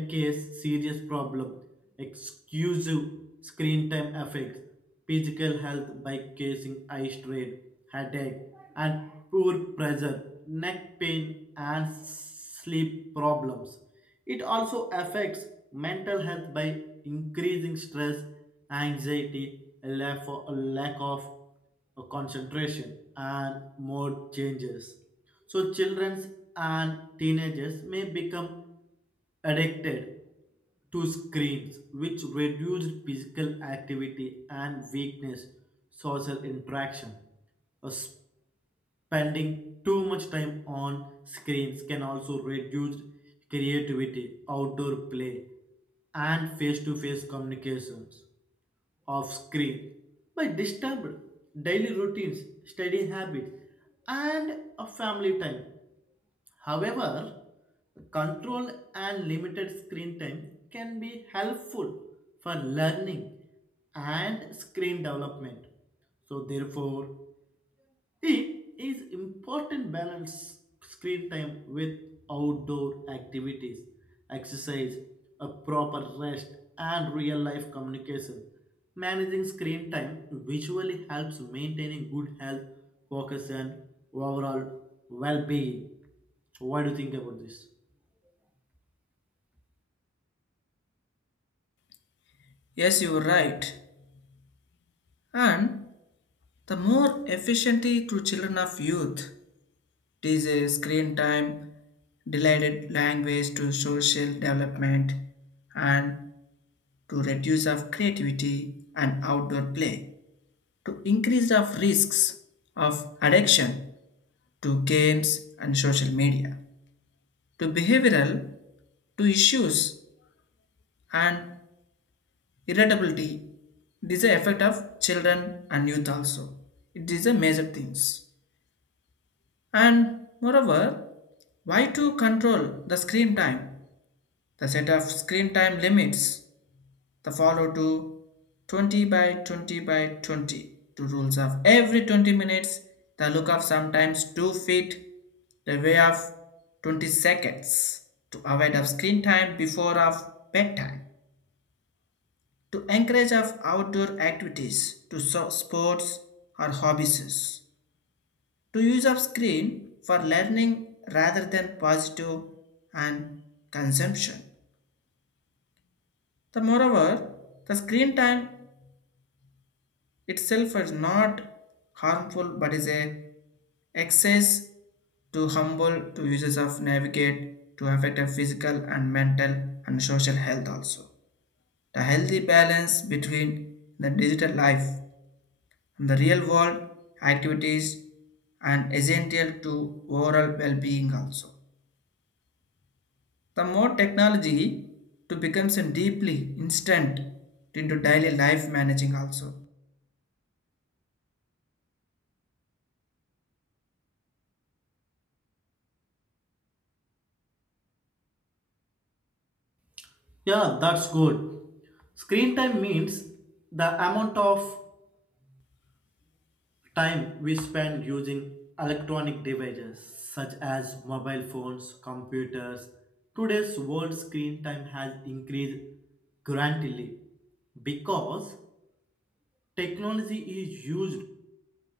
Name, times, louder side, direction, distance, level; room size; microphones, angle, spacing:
voice 1, 0.0-1.5 2.0-3.1 3.4-4.6 5.1-7.5 7.9-13.7 14.3-15.4 15.7-18.2 18.7-21.3 22.0-24.9 25.5-28.5 29.4-30.1 30.9-35.4 36.0-37.2 37.8-38.1 39.1-43.0 43.5-45.4 46.1-48.1 49.1-49.8 50.4-51.2 51.5-52.4 52.8-53.5 54.1-55.7 56.6-57.3 58.1-60.5 60.7-61.9 62.4-63.3 63.9-65.6 66.3-67.1 68.2-70.5 70.8-72.0 72.3-73.8 74.3-75.0 75.4-76.5 76.8-78.4 79.0-82.6 83.1-83.8 84.1-84.7 85.1-85.8 86.6-87.6 210.0-210.1 210.5-211.5 212.2-213.3 213.7-214.8 217.0-222.9 223.4-225.8 226.4-227.1 227.9-228.5 229.8-231.2, equal, 5° right, 0.9 m, -31 dB
voice 2, 92.8-93.8 95.3-95.9 96.7-99.3 100.2-101.7 102.3-105.3 105.7-106.3 107.1-110.0 110.9-112.4 112.8-113.9 114.6-116.6 117.6-118.6 119.2-119.9 121.1-121.6 122.7-123.5 124.0-126.6 126.9-128.2 129.7-131.1 131.7-133.7 134.6-136.4 137.2-138.1 138.7-140.7 141.0-142.8 143.2-145.0 145.7-146.3 146.8-148.0 148.3-151.0 152.7-156.2 156.6-157.6 158.7-162.5 162.9-163.4 163.7-164.4 166.5-167.3 167.7-168.6 170.3-171.5 172.0-173.2 173.9-174.7 175.3-177.5 177.8-181.1 181.9-183.7 184.0-185.1 186.0-186.9 187.2-188.0 188.6-191.5 193.6-194.9 195.3-197.3 197.7-199.6, left 5 dB, 55° left, 0.6 m, -24 dB
16.0 x 7.5 x 3.4 m
head